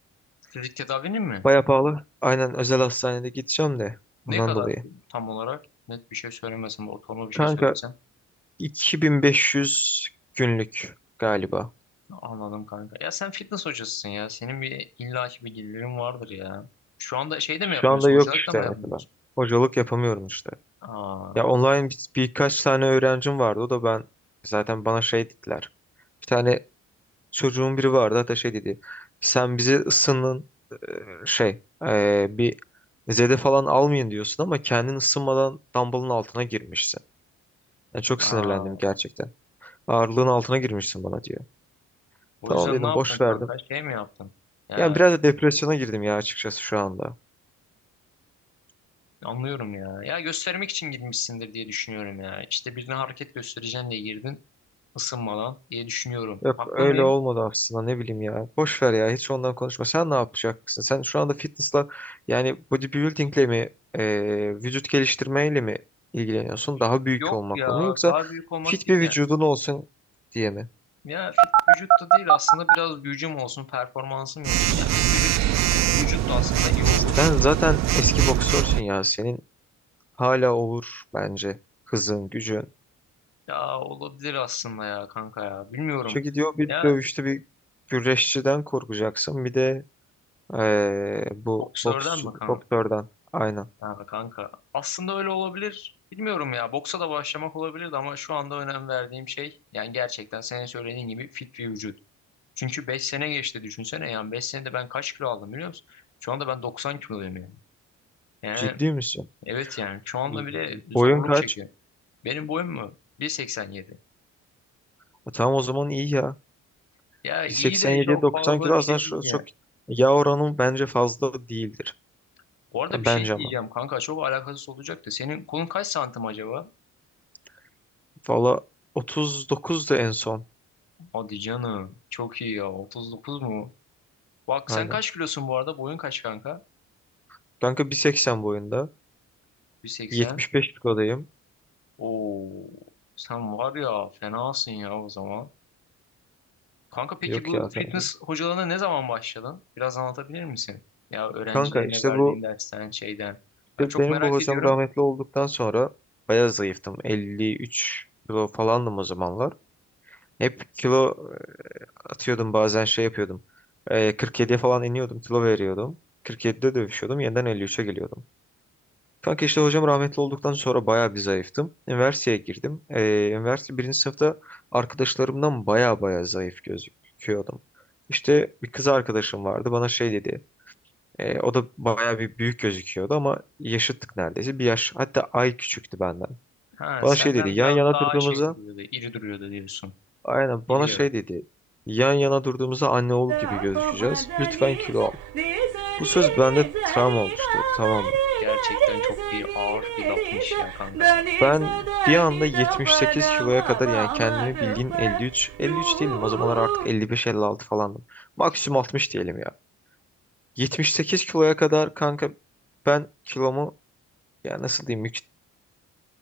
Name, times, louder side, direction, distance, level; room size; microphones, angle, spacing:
voice 1, 0.5-1.4 4.3-5.6 5.9-7.9 12.1-16.7 17.0-18.9 20.8-21.4 38.2-38.8 42.4-44.3 44.7-45.0 49.2-54.4 54.9-57.1 67.2-68.7 69.0-69.1 71.0-75.3 75.7-77.2 83.5-86.2 86.7-86.9 91.7-92.6 93.8-94.5 94.7-101.9 102.6-107.5 108.4-108.8 109.4-111.7 112.2-112.9 113.2-114.0 117.2-119.4 122.7-126.7 131.0-133.7 134.5-136.6 139.8-140.4 142.0-142.8 143.2-145.5 146.9-150.8 151.1-153.4 153.8-154.7 186.8-189.9 190.7-191.1 198.4-201.3, left 8 dB, 65° left, 1.1 m, -30 dB
voice 2, 1.4-4.0 4.3-4.8 7.3-7.7 8.6-10.1 10.4-10.9 11.2-11.7 17.6-18.7 19.4-20.4 21.4-24.0 24.4-25.6 26.3-26.6 27.3-30.4 30.9-31.6 31.8-32.5 33.1-37.0 37.9-39.3 39.6-41.4 42.5-43.4 44.8-47.1 56.4-63.7 63.9-65.8 66.1-68.1 68.7-69.8 70.3-70.7 77.2-79.4 80.2-81.6 81.9-82.7 86.1-87.4 87.9-89.8 90.5-92.2 92.5-93.1 93.3-93.7 108.5-109.3 110.3-110.4 110.9-111.4 115.3-116.4 117.5-119.4 119.9-121.7 122.9-123.4 128.2-128.6 129.1-130.4 134.7-134.9 137.6-138.9 140.1-141.2 147.3-147.7 151.5-152.3 153.8-155.9 156.3-158.0 158.3-159.5 160.4-161.4 162.2-163.4 163.9-166.0 166.2-168.1 169.2-176.9 177.2-177.4 178.1-178.5 178.7-180.4 181.2-186.3 187.0-188.5 190.2-191.4 191.9-195.1 196.0-198.1 201.4-209.4 210.6-212.3 212.9-213.7 214.4-215.2, equal, 5° left, 0.4 m, -23 dB
Telephone, 71.4-72.7 74.4-78.8, right 14 dB, 65° right, 0.5 m, -19 dB
sound 1, 193.3-206.9, right 12 dB, 85° right, 0.9 m, -25 dB
7.3 x 6.0 x 5.8 m
cardioid pair, 90°, 30 cm